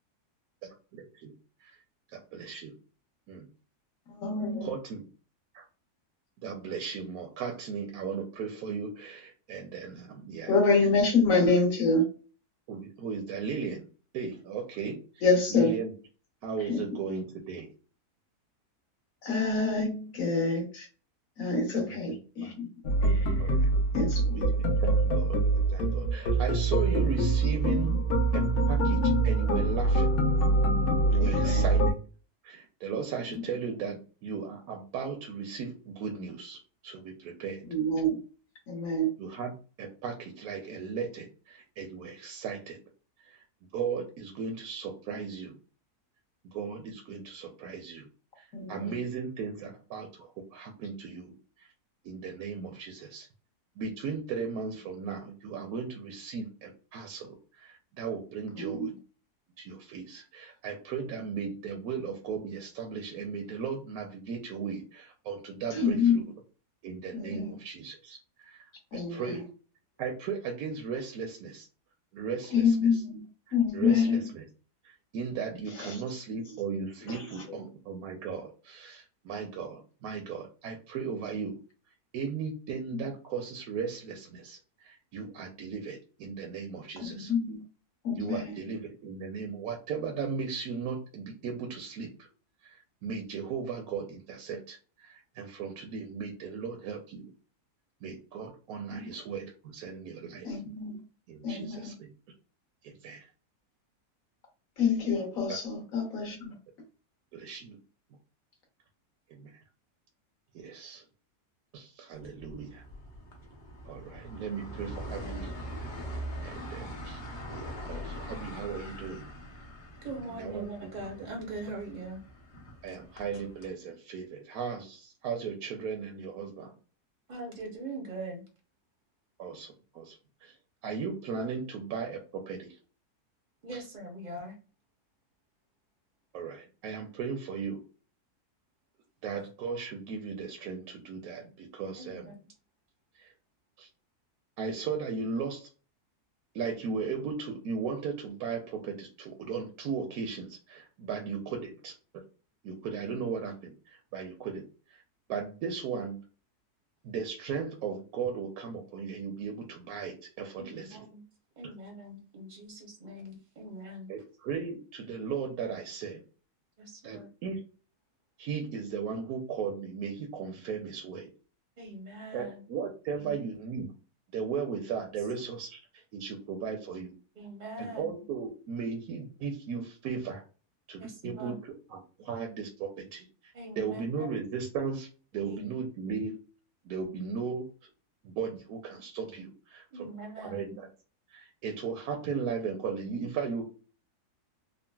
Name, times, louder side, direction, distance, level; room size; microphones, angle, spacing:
voice 1, 0.9-1.3 1.6-1.8 2.1-2.7 3.3-3.5 4.6-5.0 5.5-5.6 6.4-10.5 12.7-13.9 14.1-15.2 15.5-15.9 16.4-17.7 21.7-22.6 23.4-23.7 24.3-24.4 24.8-25.4 25.7-28.0 28.3-30.1 31.1-32.0 32.4-37.6 39.2-42.8 43.2-43.4 43.7-45.6 46.5-48.1 48.4-51.3 51.6-51.7 52.0-53.3 53.8-58.9 59.6-66.3 66.8-68.2 68.4-69.4 70.0-71.7 72.1-73.0 73.5-74.4 74.8-81.6 82.1-87.3 88.1-92.1 92.6-97.3 98.0-100.5 101.3-102.1 102.8-103.2 105.5-105.6 107.3-107.8 109.3-109.5 110.5-111.0 111.7-112.8 113.9-115.5 116.4-119.3 120.4-120.7 122.8-126.7 129.4-130.2 130.4-130.5 130.8-132.8 136.3-137.8 139.2-142.3 143.2-143.3 143.8-143.9 144.6-145.7 146.5-151.9 152.6-155.0 155.3-156.2 157.0-161.0 164.1-166.2 167.0-167.6 168.4-171.3 172.3-173.9 174.3-177.1 177.8-180.4 180.9-181.6 181.9-185.1 185.3-186.4 186.8-187.7 188.2-190.1 190.4-190.9 191.3-193.7, right 6 dB, 75° right, 1.0 m, -36 dB
voice 2, 4.1-4.7 10.5-12.1 15.2-15.7 16.7-16.8 19.2-20.9 21.4-22.7 23.0-23.2 23.9-24.5 31.2-31.7 33.3-33.4 37.7-38.2 38.7-39.1 48.5-48.9 58.6-58.9 65.7-66.3 67.1-67.5 68.9-69.4 72.5-73.3 73.5-74.2 75.8-76.0 77.1-77.6 82.9-83.0 87.0-87.6 88.0-88.6 98.9-99.1 100.4-101.0 101.4-101.9 104.8-106.5, left 4 dB, 60° left, 1.3 m, -27 dB
sound 1, 22.8-31.9, right 2 dB, 80° left, 1.1 m, -25 dB
sound 2, 112.2-123.7, equal, 40° left, 0.8 m, -42 dB
voice 3, 120.0-122.2 127.3-128.4 133.6-134.6 142.0-142.4 151.1-151.4 160.6-161.2 161.6-164.1 166.8-167.3 171.8-172.6 173.2-173.6 177.4-178.1 181.0-181.6 183.5-184.3 185.3-185.7 189.9-190.8, right 2 dB, 45° right, 0.6 m, -42 dB
3.7 x 2.0 x 2.2 m
omnidirectional pair, 1.7 m